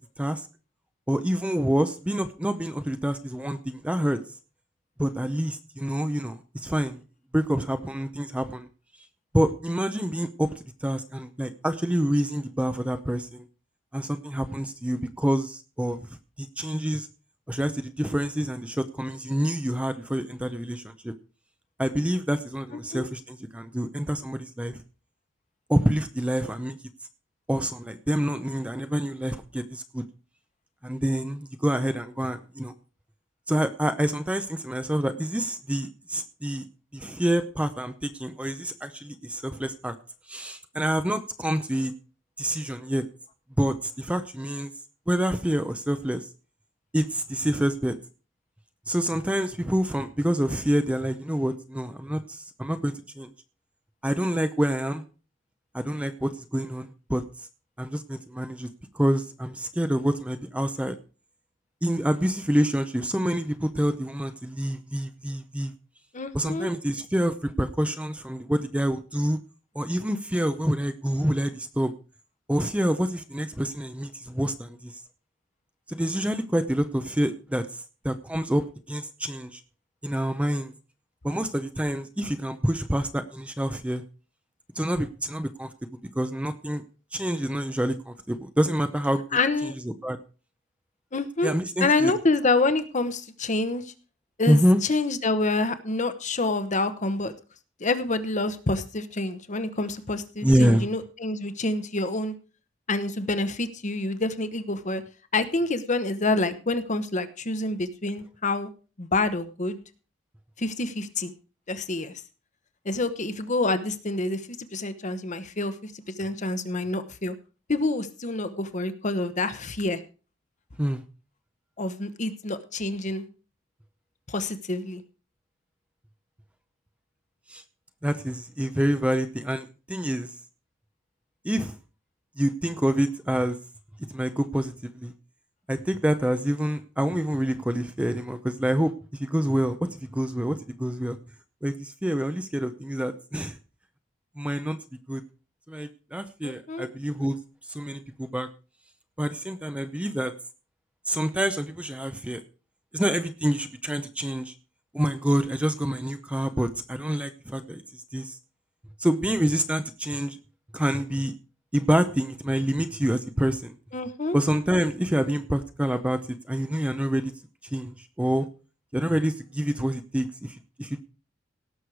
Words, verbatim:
the task, or even worse, being up, not being up to the task is one thing that hurts. But at least you know, you know, it's fine. Breakups happen, things happen. But imagine being up to the task and like actually raising the bar for that person, and something happens to you because of the changes, or should I say, the differences and the shortcomings you knew you had before you entered the relationship. I believe that is one of the most selfish things you can do. Enter somebody's life, uplift the life, and make it awesome. Like them not knowing that I never knew life could get this good, and then you go ahead and go and you know. So I, I, I sometimes think to myself that is this the the the fear path I'm taking, or is this actually a selfless act? And I have not come to a decision yet. But the fact remains, whether fear or selfless, it's the safest bet. So sometimes people from because of fear, they're like, you know what? No, I'm not. I'm not going to change. I don't like where I am. I don't like what is going on, but I'm just going to manage it because I'm scared of what might be outside. In abusive relationships, so many people tell the woman to leave, leave, leave, leave. But Mm-hmm. sometimes there's fear of repercussions from the, what the guy will do, or even fear of where would I go, who will I disturb, or fear of what if the next person I meet is worse than this. So there's usually quite a lot of fear that that comes up against change in our minds. But most of the times, if you can push past that initial fear, it will not be it will not be comfortable because nothing change is not usually comfortable. Doesn't matter how good the change And is or bad. Yeah, I'm mhm. listening And to I you. noticed that when it comes to change, it's Mm-hmm. change that we're ha- not sure of the outcome, but everybody loves positive change. When it comes to positive change, Yeah. you know things will change to your own and it will benefit you. You definitely go for it. I think it's when is that like when it comes to like choosing between how bad or good, fifty-fifty. Let's say yes. They say, okay, if you go at this thing, there's a fifty percent chance you might fail, fifty percent chance you might not fail. People will still not go for it because of that fear Hmm. of it not changing positively. That is a very valid thing. And thing is, if you think of it as it might go positively, I take that as even I won't even really call it fear anymore because like hope if it goes well, what if it goes well? What if it goes well? But if it's fear, we're only scared of things that might not be good. So like that fear I Mhm. believe holds so many people back. But at the same time I believe that sometimes some people should have fear. It's not everything you should be trying to change. Oh my god, I just got my new car, but I don't like the fact that it is this. So being resistant to change can be a bad thing. It might limit you as a person. But Mhm. sometimes if you are being practical about it and you know you're not ready to change or you're not ready to give it what it takes, if you if you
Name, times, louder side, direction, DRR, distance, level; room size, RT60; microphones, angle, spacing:
voice 1, 1.1-4.2 5.0-7.0 7.3-8.7 9.3-13.4 13.9-16.1 16.4-17.1 17.5-21.1 21.8-24.8 25.7-26.8 27.5-30.0 30.8-32.7 33.5-36.7 36.9-39.9 40.3-41.9 42.4-43.0 43.6-44.7 45.1-46.3 46.9-47.9 48.9-53.3 54.0-55.0 55.7-57.2 57.8-58.7 58.9-61.0 61.8-65.7 66.3-69.4 69.7-71.9 72.5-74.9 75.9-79.6 80.0-80.7 81.2-84.0 84.8-85.7 86.2-86.8 87.1-89.2 89.6-90.2 91.4-92.1 94.5-94.8 100.4-100.8 120.8-121.0 127.5-127.6 128.0-130.3 131.4-131.7 132.4-133.6 134.1-135.1 135.7-141.2 141.6-143.5 144.4-144.8 145.1-145.2 145.7-147.4 147.7-148.5 149.2-150.3 151.1-152.4 152.9-154.5 154.9-157.8 158.1-158.4 159.0-160.4 160.7-161.3 161.7-163.7 164.3-166.2 166.5-167.3 167.7-168.5 168.9-171.0, equal, 5° right, 10 dB, 0.7 m, -27 dB
voice 2, 66.1-66.7 89.3-89.7 91.1-91.5 91.8-93.9 94.4-97.3 97.8-102.3 102.9-105.0 105.3-108.7 109.0-109.8 110.6-111.3 111.7-112.1 112.8-115.9 116.2-117.4 117.7-120.0 121.8-123.3 124.3-125.0 146.4-146.9 163.9-164.4, left 2 dB, 40° left, 11 dB, 1.1 m, -27 dB
17.5 x 6.6 x 4.7 m, 0.36 s
head